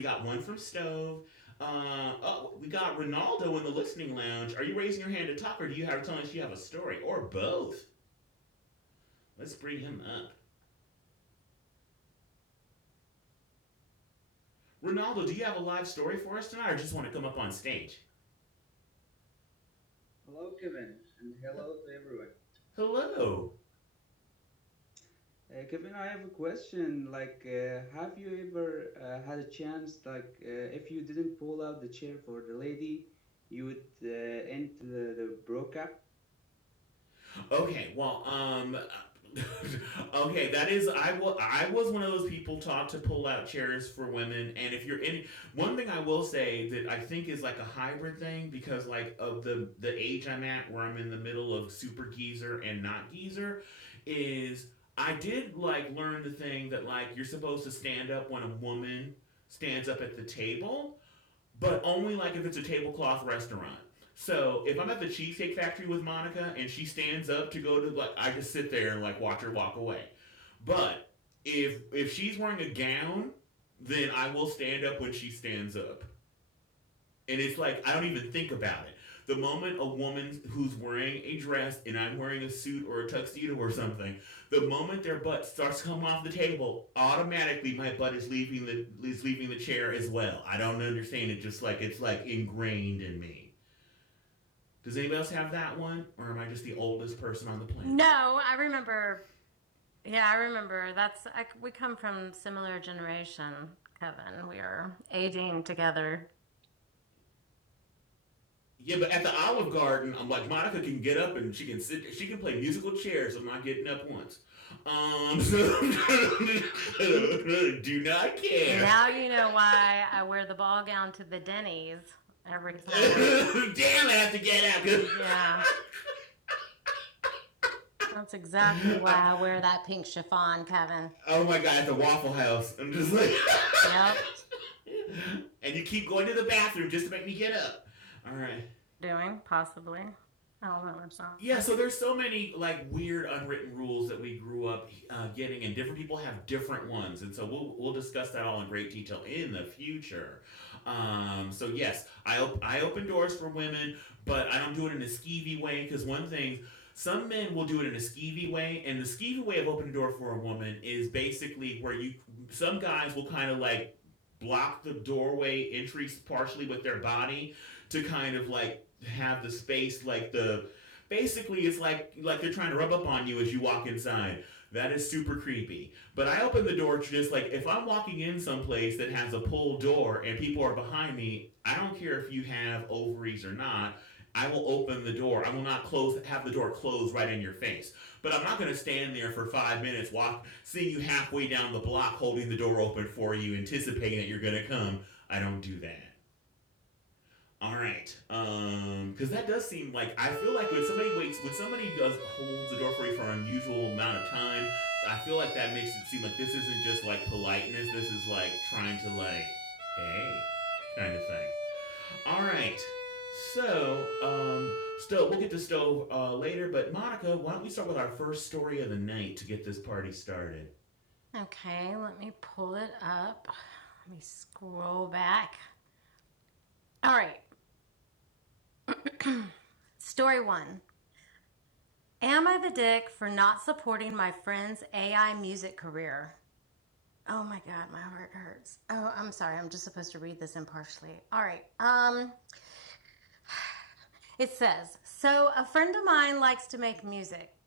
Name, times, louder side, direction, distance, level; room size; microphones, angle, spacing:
voice 1, 0.0-7.8 9.4-10.2 14.8-18.0 22.8-23.5 37.2-54.6 55.0-59.1 59.6-60.9 61.5-63.8 64.2-71.0 71.4-73.3 73.8-75.9 77.3-93.4 94.8-97.9 108.8-119.5 119.8-119.9 122.8-126.1 126.5-128.1 128.6-129.6 131.2-134.3 134.6-138.7 141.4-163.8 164.4-168.7 169.0-181.4 181.6-196.1 197.6-209.5 209.9-210.4 211.0-212.9 213.3-220.7, equal, 50° left, 6.7 m, -32 dB
voice 2, 20.3-22.3 25.5-33.0 33.5-35.9, equal, 5° left, 3.5 m, -40 dB
voice 3, 97.8-99.1 100.0-103.7 104.0-106.2 117.1-117.3 118.7-122.0 122.4-123.2 125.2-125.6 128.1-128.2 128.5-131.1 133.9-134.2 139.0-140.2 140.6-141.4 221.3-224.2 224.6-225.7 227.0-227.4 229.2-229.6 230.2-230.8 232.2-236.3 237.3-238.5 238.9-242.3 242.6-243.0 243.5-243.9 244.4-244.9 245.2-247.5, right 4 dB, 65° right, 1.0 m, -30 dB
Bowed string instrument, 200.2-215.1, right 2 dB, 30° right, 2.7 m, -37 dB
13.0 x 9.9 x 3.8 m
head